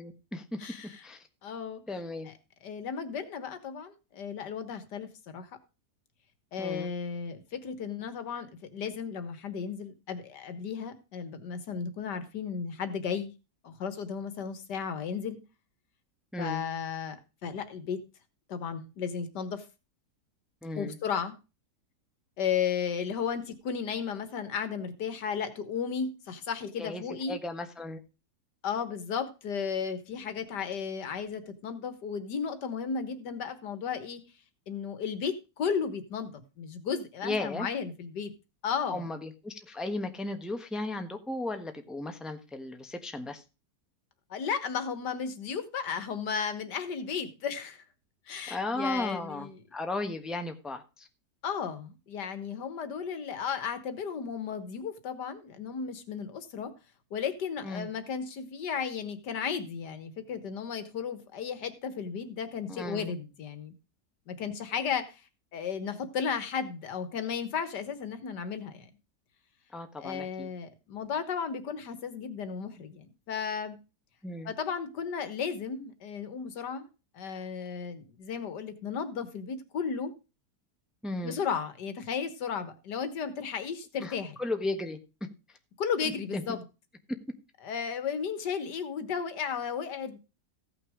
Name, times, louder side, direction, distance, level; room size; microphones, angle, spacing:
voice 1, 0.0-0.6 1.0-1.2 1.9-2.3 6.6-6.9 16.3-16.6 20.6-21.0 26.8-28.0 37.2-37.7 38.9-43.4 48.5-51.1 57.6-57.9 62.7-63.2 69.7-70.5 74.2-74.5 81.0-81.4 84.0-84.1 84.4-85.0 86.3-86.6, left 2 dB, ahead, 1.0 m, -35 dB
voice 2, 0.6-1.0 1.4-1.8 2.3-2.4 2.6-5.5 6.5-13.3 13.6-15.4 16.4-18.0 18.5-19.6 20.8-21.3 22.4-27.4 28.6-34.2 34.7-38.3 38.6-39.1 44.3-47.8 48.3-49.6 51.4-56.7 57.1-63.7 64.3-65.2 65.5-68.9 70.0-73.8 74.5-76.9 77.1-80.1 81.2-84.4 85.8-86.6 87.6-90.2, left 6 dB, 85° left, 1.9 m, -34 dB
15.0 x 6.0 x 4.9 m
omnidirectional pair, 1.8 m